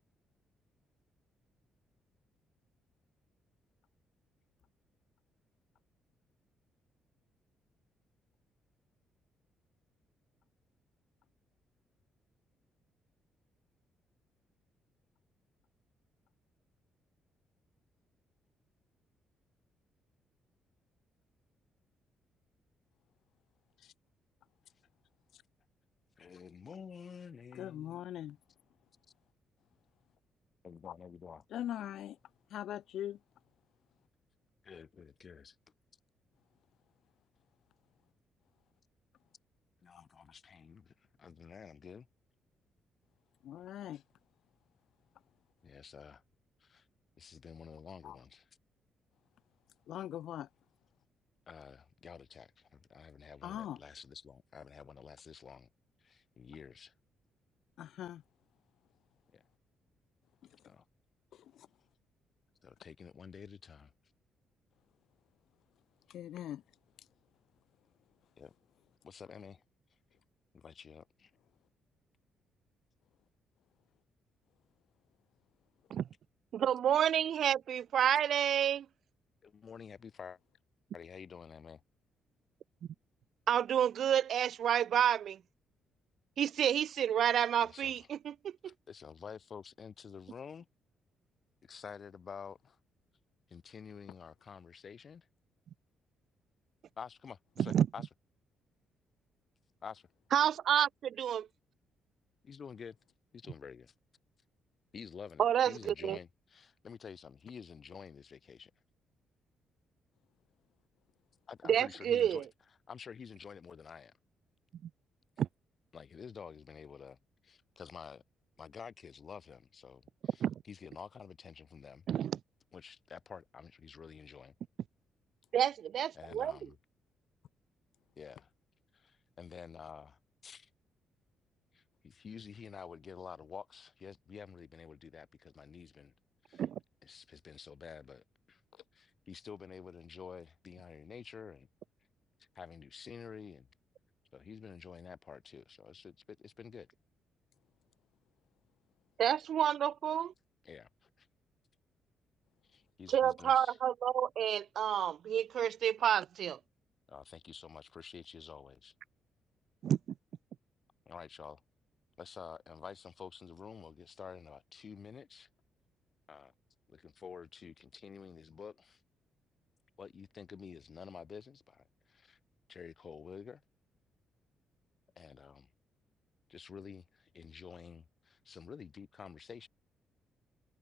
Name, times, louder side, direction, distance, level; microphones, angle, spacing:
voice 1, 26.2-28.0 30.6-31.4 34.6-35.5 39.8-40.9 41.2-42.1 45.6-46.2 46.7-46.8 47.2-48.4 51.5-55.7 56.0-56.9 59.3-59.4 60.6-60.8 62.6-63.9 68.4-68.5 69.0-69.6 70.5-71.3 79.4-80.4 80.9-81.8 87.6-87.9 88.6-90.7 91.7-92.8 93.5-95.2 97.0-98.1 99.8-100.0 102.4-103.0 103.3-103.9 104.9-108.7 111.5-112.5 112.9-114.1 115.9-117.2 117.4-118.2 118.6-120.0 120.7-122.0 122.7-124.5 126.2-126.8 128.2-128.5 129.0-129.1 129.4-130.7 132.0-136.1 136.5-136.6 137.0-138.6 138.9-141.7 142.6-143.7 144.3-146.9 150.6-150.9 152.7-153.7 157.1-158.9 161.1-161.6 162.2-165.5 166.3-166.5 166.9-169.0 170.0-171.8 172.1-172.4 172.7-173.6 175.2-175.7 176.5-177.0 177.3-179.7, left 6 dB, 45° left, 6.1 m, -50 dB
voice 2, 27.5-28.4 30.8-30.9 31.5-32.2 32.5-33.2 43.4-44.0 48.0-48.2 49.9-50.5 53.4-53.8 57.8-58.2 61.3-61.7 66.1-66.6 67.0-67.1, left 11 dB, 75° left, 1.5 m, -41 dB
voice 3, 76.5-78.9 83.5-85.4 86.4-88.4 97.6-97.9 100.3-101.5 105.4-106.2 111.6-112.4 115.4-115.5 120.4-120.5 122.1-122.4 125.5-126.7 136.6-136.8 149.2-150.3 153.1-156.6 159.8-160.0, right 9 dB, 65° right, 0.3 m, -29 dB
cardioid pair, 90°, 0 cm